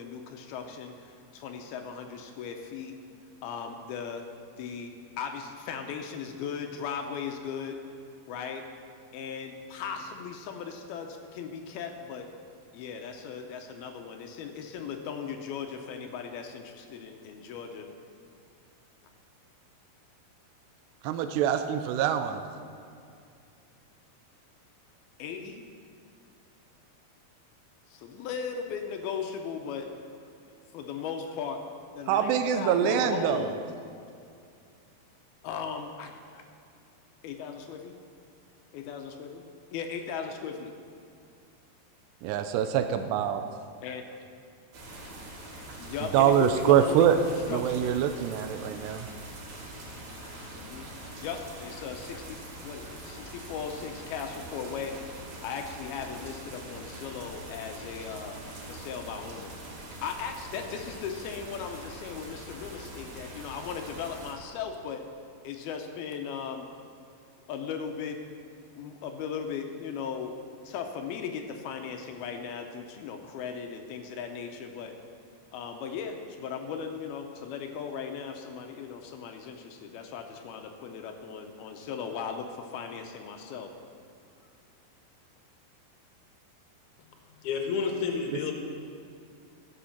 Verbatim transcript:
new construction, twenty-seven hundred square feet. Um, the, the obvious foundation is good, driveway is good, right? And possibly some of the studs can be kept, but yeah, that's a that's another one. It's in it's in Lithonia, Georgia, for anybody that's interested in, in Georgia. How much you asking for that one? eighty. It's a little bit negotiable, but for the most part. The How big is the land though? Um, eight thousand square feet. Eight thousand square feet. Yeah, eight thousand square feet. Yeah, so it's like about and, yep, dollar a square foot, the way you're looking at it right now. Yep, it's a sixty, what, sixty-four oh six Castleport Way. I actually have it listed up on Zillow as a uh, for sale by owner. I asked that this is the same one I was just saying with Mister Real Estate that you know I want to develop myself, but it's just been um, a little bit, a little bit, you know. tough for me to get the financing right now due to, you know, credit and things of that nature, but um, but yeah, but I'm willing, you know, to let it go right now if somebody, you know, if somebody's interested. That's why I just wound up putting it up on, on Zillow while I look for financing myself. Yeah, if you want to send me the bill,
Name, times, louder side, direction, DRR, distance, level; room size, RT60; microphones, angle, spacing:
voice 1, 0.0-3.0 3.4-4.2 4.5-7.8 8.3-8.6 9.1-12.3 12.7-17.9 25.2-25.7 27.9-30.1 30.7-31.6 32.0-33.6 35.4-36.5 37.2-38.0 38.7-40.7 43.8-44.0 45.8-47.2 47.5-47.9 50.5-50.9 51.2-55.0 55.4-58.4 58.7-59.5 60.0-65.0 65.4-66.7 67.5-68.2 68.8-70.3 70.6-74.9 75.5-83.7, left 6 dB, 75° left, 4 dB, 2.6 m, -37 dB
voice 2, 21.0-22.4 32.1-33.5 42.2-43.4 46.1-47.2 47.5-49.1, right 9 dB, 90° right, 8 dB, 2.8 m, -24 dB
sound 1, 44.7-64.3, right 1 dB, 65° right, 4.2 m, -43 dB
voice 3, 87.4-88.5, left 5 dB, 60° left, 2 dB, 2.5 m, -29 dB
15.5 x 8.2 x 7.2 m, 2.4 s
omnidirectional pair, 4.7 m